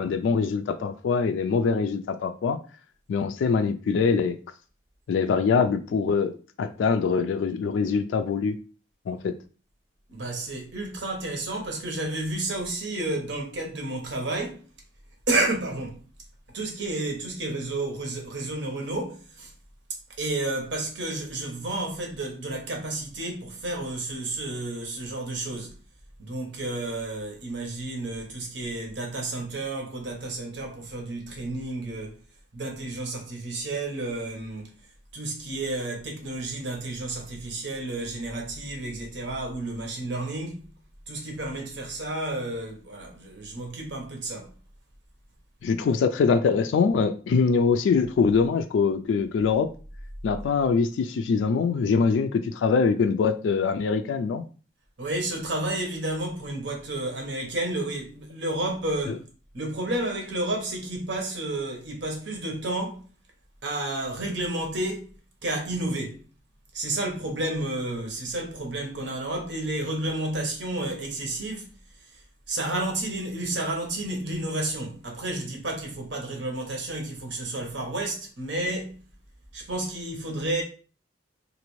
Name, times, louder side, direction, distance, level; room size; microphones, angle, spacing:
voice 1, 0.0-2.6 3.1-4.4 5.1-6.3 6.6-8.6 9.1-9.4 45.6-49.7 50.2-54.4, left 5 dB, 80° left, 0.3 m, -23 dB
voice 2, 10.1-14.6 15.3-16.0 16.5-19.5 20.2-25.7 26.2-32.2 32.5-34.7 35.1-40.7 41.1-44.5 55.0-59.2 59.5-63.1 63.6-65.1 65.4-66.2 66.7-71.7 72.5-79.0 79.5-80.6, right 2 dB, 70° right, 1.0 m, -31 dB
3.2 x 2.6 x 3.0 m
head